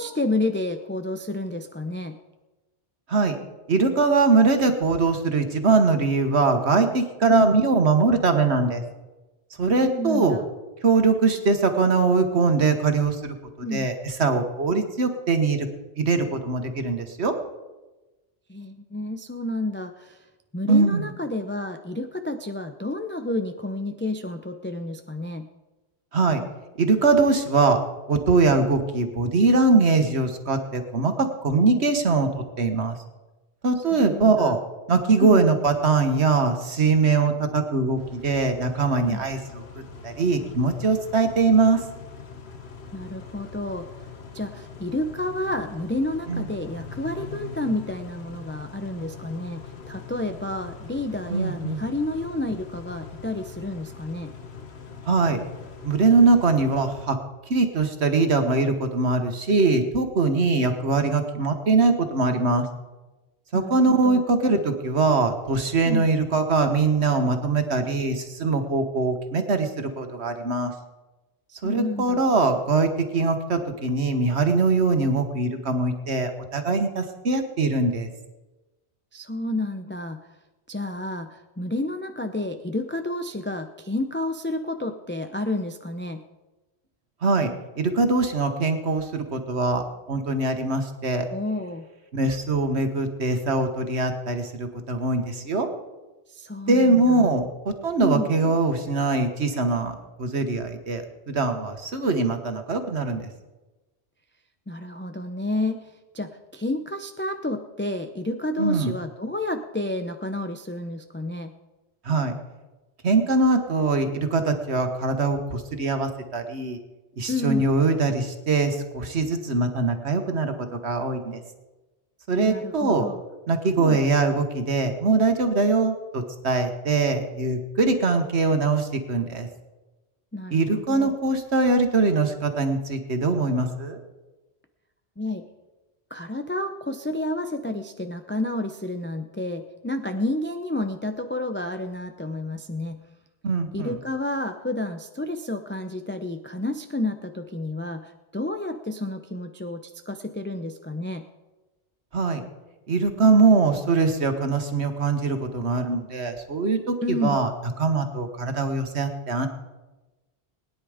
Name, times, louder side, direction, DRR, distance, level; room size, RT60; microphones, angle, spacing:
voice 1, 0.0-2.2 7.3-7.5 9.8-10.4 13.6-13.9 18.5-20.2 20.5-25.5 31.7-31.9 33.9-34.6 35.2-35.4 39.1-39.2 42.9-43.9 44.3-54.3 63.5-64.2 65.8-66.1 71.5-72.2 79.1-80.3 80.7-86.2 91.3-91.9 96.3-97.3 98.0-98.3 104.7-111.5 117.3-117.7 122.4-123.2 123.8-124.0 130.3-131.2 135.2-135.5 136.1-143.0 143.7-151.2 157.0-157.4, left 1 dB, 15° left, 6 dB, 0.5 m, -30 dB
voice 2, 3.7-8.8 9.6-10.4 10.8-15.7 16.0-17.3 20.7-21.0 26.1-26.4 26.8-27.8 28.1-33.0 33.6-34.6 34.9-39.6 40.0-41.8 46.3-46.5 51.3-51.8 55.1-55.4 55.8-57.2 57.5-62.6 63.5-70.7 71.6-78.1 87.2-87.5 87.8-91.2 92.1-95.7 96.7-103.3 108.6-108.9 112.0-112.3 113.0-116.8 117.2-120.5 120.8-121.4 122.3-123.0 123.5-129.5 130.5-134.0 143.4-144.0 152.1-152.4 152.9-157.5 157.8-159.5, right 3 dB, 75° right, 6 dB, 1.6 m, -22 dB
Car / Idling / Accelerating revving vroom, 38.0-57.1, left 5 dB, 70° left, 1.5 m, -42 dB
20.5 x 10.0 x 5.0 m, 1.1 s
omnidirectional pair, 1.1 m